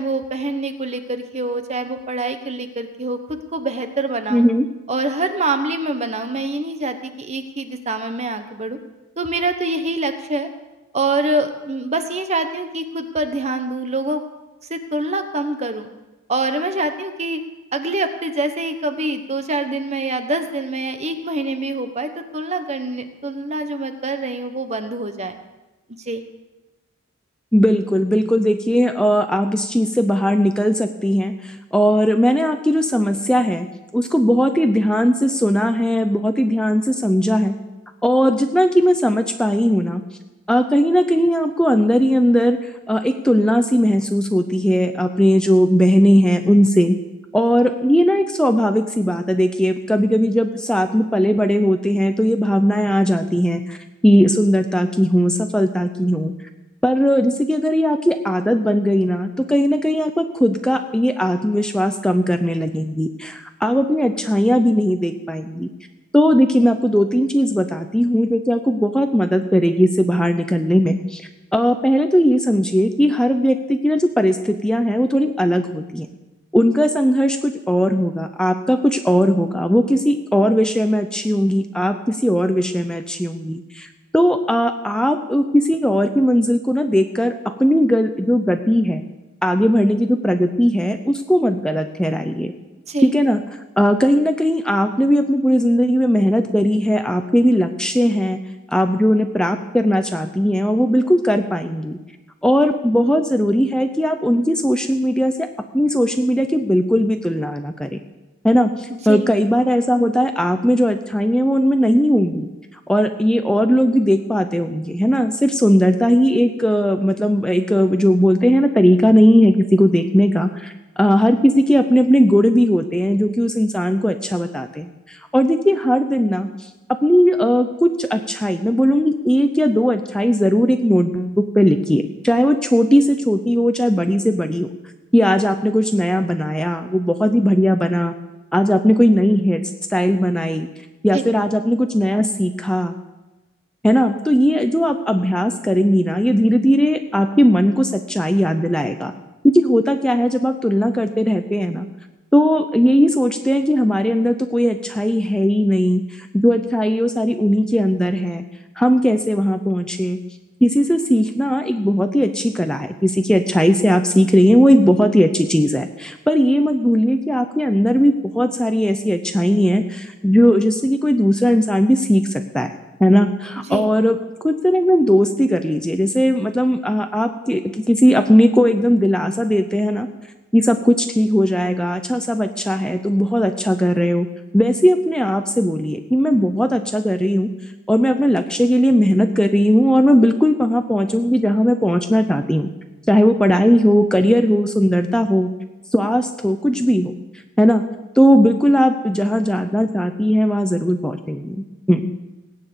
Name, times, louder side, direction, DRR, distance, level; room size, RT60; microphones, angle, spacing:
voice 1, 0.0-4.4 4.9-8.8 9.2-10.5 10.9-14.2 14.7-15.9 16.3-17.4 17.7-25.4 26.1-26.2 92.9-93.1 109.1-109.2 141.1-141.2 173.7-173.9, right 2 dB, 30° right, 9 dB, 1.1 m, -25 dB
voice 2, 4.3-4.7 27.5-33.7 33.9-37.5 38.0-40.0 40.5-47.0 47.3-53.8 54.0-56.3 56.8-65.7 66.1-76.1 76.5-83.9 84.1-89.0 89.4-92.5 93.0-93.4 93.8-98.4 98.7-102.0 102.4-105.5 105.7-108.0 108.4-112.5 112.9-126.7 127.0-134.7 135.1-138.2 138.5-139.6 139.9-140.7 141.0-142.9 143.8-149.1 149.4-151.9 152.3-158.4 158.8-160.2 160.6-172.7 173.0-174.2 174.4-180.1 180.5-184.3 184.5-187.5 187.9-192.7 193.1-195.5 195.9-197.1 197.6-197.8 198.1-202.1, equal, 5° left, 6 dB, 0.7 m, -17 dB
18.0 x 9.5 x 6.9 m, 1.1 s
head